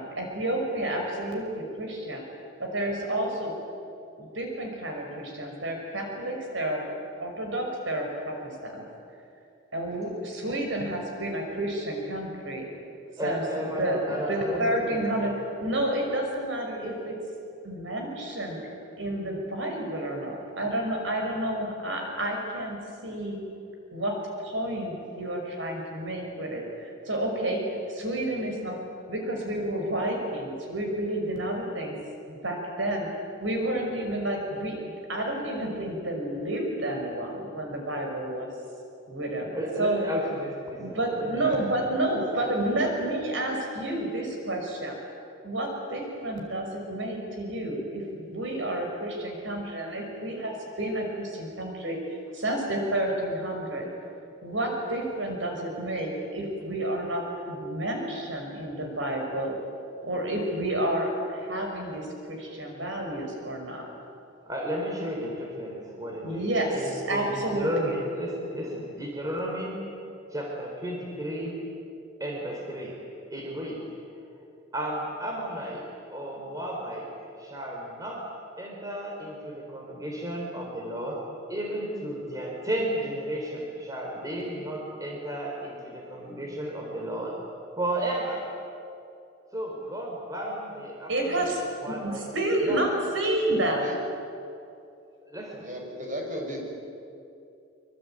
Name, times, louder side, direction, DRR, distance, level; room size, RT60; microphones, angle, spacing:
voice 1, 0.0-2.2 2.6-3.5 4.2-8.8 9.7-12.7 13.2-15.3 15.6-17.1 17.6-18.6 19.0-22.8 23.0-23.4 23.9-27.6 27.9-28.8 29.1-32.0 32.3-33.1 33.4-34.8 35.1-38.5 39.1-39.5 39.8-40.0 40.8-45.0 45.4-52.0 52.3-53.9 54.4-59.6 60.0-63.9 66.2-67.9 91.1-93.8, right 1 dB, 75° right, 2 dB, 5.9 m, -30 dB
voice 2, 13.2-15.4 39.5-41.6 64.5-69.8 70.3-71.6 72.2-73.0 73.3-73.9 74.7-78.2 78.6-81.2 81.5-87.4 87.8-88.5 89.5-91.5 91.8-92.2 92.6-92.8 95.2-95.6, right 1 dB, 20° right, -1 dB, 4.1 m, -33 dB
voice 3, 95.6-96.7, equal, 40° right, 0 dB, 6.7 m, -34 dB
25.0 x 24.5 x 9.2 m, 2.6 s
head